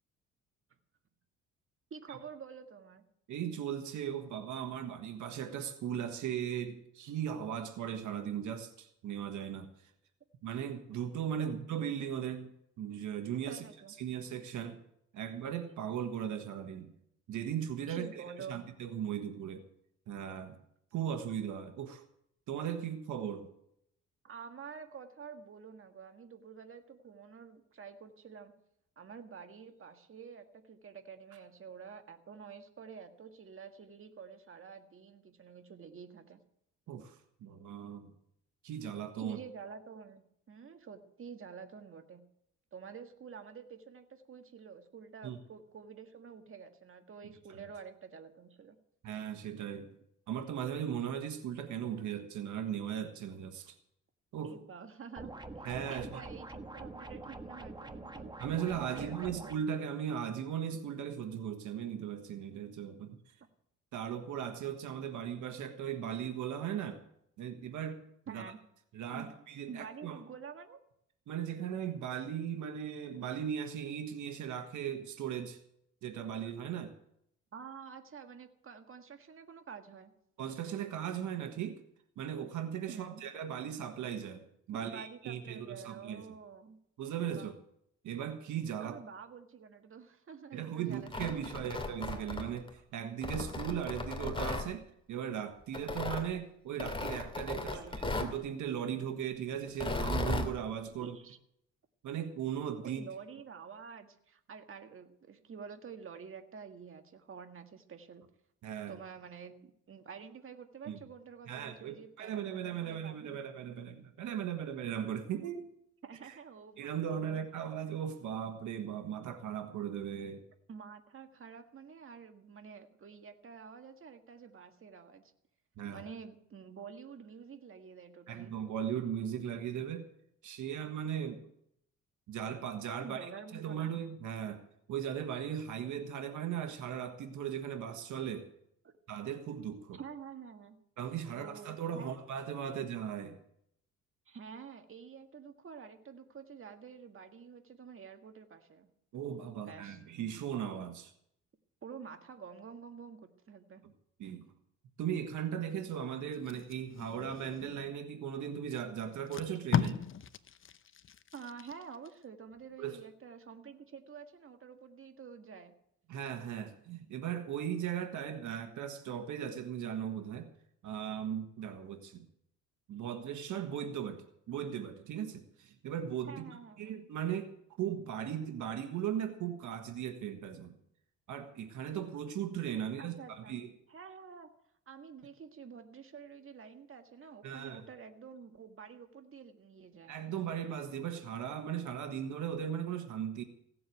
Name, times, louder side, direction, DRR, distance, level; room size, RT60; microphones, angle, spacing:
voice 1, 1.9-3.0 11.4-11.6 13.5-13.9 17.9-18.7 24.2-28.5 29.0-36.4 39.2-42.2 42.7-48.8 54.4-55.3 55.6-58.3 59.0-59.6 68.3-68.6 69.1-69.3 69.7-70.8 77.5-80.1 82.9-83.2 84.7-86.8 87.2-87.5 88.8-91.7 97.5-98.0 101.0-101.4 102.8-108.2 108.9-113.4 116.0-117.4 120.7-125.2 125.9-128.5 133.0-134.0 139.9-140.8 141.3-142.1 142.6-142.8 144.3-148.9 149.5-150.0 151.8-153.8 161.3-165.7 176.2-177.0 183.0-183.6 183.9-184.5 184.9-190.1, right 6 dB, 45° right, 6 dB, 1.8 m, -49 dB
voice 2, 3.3-9.9 10.4-12.5 12.8-13.6 14.0-14.8 15.1-16.9 17.3-19.6 20.1-20.5 20.9-22.0 22.5-23.5 36.9-38.1 38.6-39.4 45.2-45.4 47.5-47.6 49.0-49.9 50.3-53.7 54.3-54.5 55.6-56.1 58.4-63.2 63.9-67.0 67.4-68.0 68.3-68.4 68.9-70.2 71.3-75.6 76.0-76.9 80.4-81.8 82.2-86.2 87.0-87.5 88.0-89.0 90.5-101.2 102.0-103.0 108.6-109.0 110.9-111.0 111.5-115.7 116.2-116.4 116.8-120.4 125.8-126.0 128.3-130.1 130.4-131.4 132.3-134.6 134.9-138.5 139.1-140.0 141.0-143.4 149.1-151.1 154.2-154.5 155.0-160.0 162.8-163.0 166.1-170.5 170.8-172.3 172.9-176.4 176.8-180.8 181.3-183.7 187.4-187.8 190.1-193.4, right 9 dB, 80° right, 7 dB, 1.5 m, -38 dB
sound 1, 55.2-59.6, right 2 dB, 15° right, 1.3 m, -45 dB
Tearing, 90.9-92.7 93.2-94.7 95.7-96.3 96.8-98.4 99.7-100.5, left 2 dB, 15° left, 2.4 m, -36 dB
Packing tape duct tape, 156.3-158.0 158.7-158.8 159.1-162.1 162.5-162.7, left 7 dB, 40° left, 0.9 m, -37 dB
17.0 x 7.9 x 9.2 m, 0.73 s
cardioid pair, 90°, 30 cm